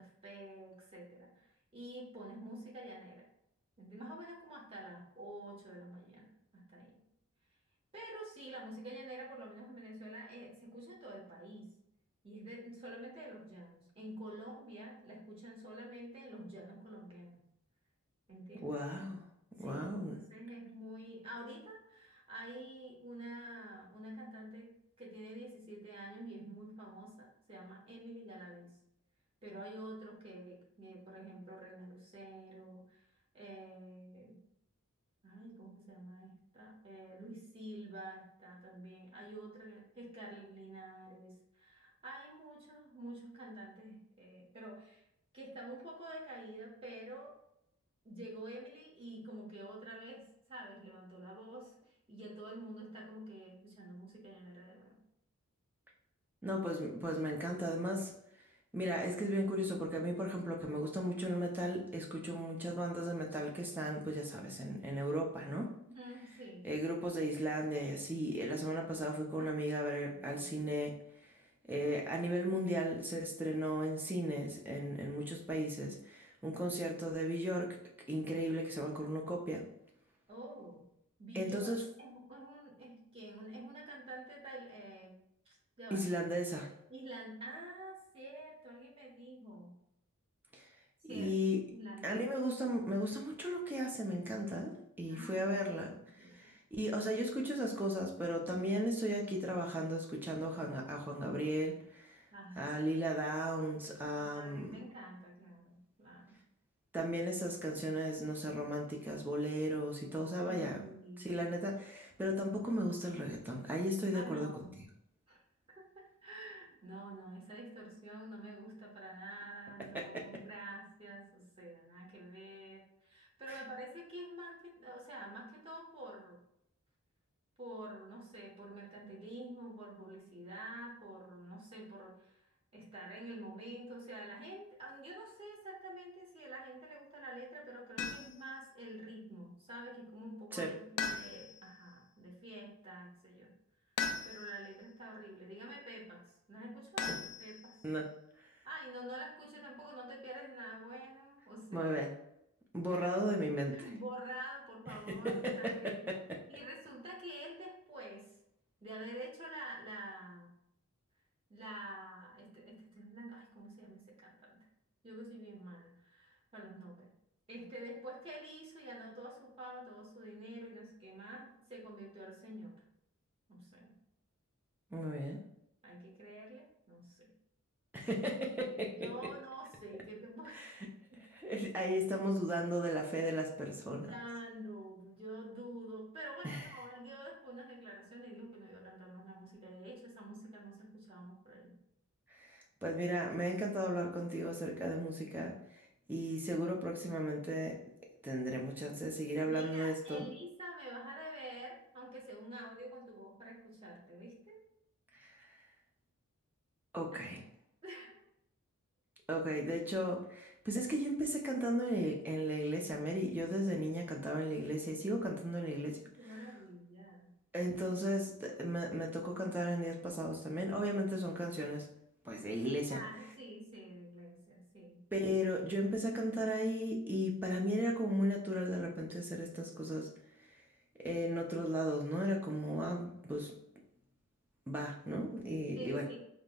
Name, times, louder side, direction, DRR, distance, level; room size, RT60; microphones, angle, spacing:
voice 1, 0.0-3.2 3.8-6.2 6.5-7.0 7.9-11.7 12.2-17.4 18.3-18.7 19.6-24.7 25.0-28.8 29.4-33.1 33.3-34.4 35.2-45.0 45.3-47.3 48.0-55.0 65.9-66.7 69.3-69.6 70.0-70.5 80.3-80.8 81.2-81.7 82.0-85.1 85.4-86.0 86.9-89.7 91.0-92.3 95.1-96.4 102.3-103.0 104.1-106.4 110.4-111.5 114.1-114.8 115.3-115.4 115.8-126.4 127.6-143.5 144.2-147.8 148.6-151.9 152.9-153.1 153.7-155.7 156.5-158.3 158.8-160.5 161.5-164.6 165.0-167.1 167.5-172.8 173.5-173.9 175.8-177.3 178.0-178.1 179.0-180.7 181.1-181.2 183.9-191.8 199.4-204.6 207.2-207.4 207.8-208.2 215.0-215.1 216.0-217.3 222.9-225.0 226.2-226.4 235.8-236.2, right 1 dB, 25° right, -3 dB, 1.0 m, -49 dB
voice 2, 18.6-19.2 19.6-20.1 56.4-58.1 58.7-65.7 66.6-71.0 71.7-77.8 78.1-79.6 81.3-81.8 85.9-86.7 90.5-90.7 91.1-91.6 92.0-95.9 96.2-102.2 102.6-104.7 106.9-110.8 111.2-114.6 120.1-120.2 140.5-140.7 147.8-148.1 151.7-152.1 152.7-153.8 155.1-155.9 156.3-156.4 174.9-175.4 177.9-179.1 180.5-180.7 181.3-184.1 186.4-186.7 192.4-195.5 196.1-197.7 198.2-200.3 205.1-205.4 206.9-207.4 209.3-216.0 217.5-221.9 222.2-223.0 225.1-230.1 231.0-233.5 234.7-236.0, equal, 10° right, -1 dB, 0.5 m, -36 dB
sound 1, 138.0-138.5 141.0-141.7 144.0-144.7 147.0-147.8, left 5 dB, 75° left, 0.4 m, -39 dB
5.0 x 2.0 x 2.3 m, 0.77 s
head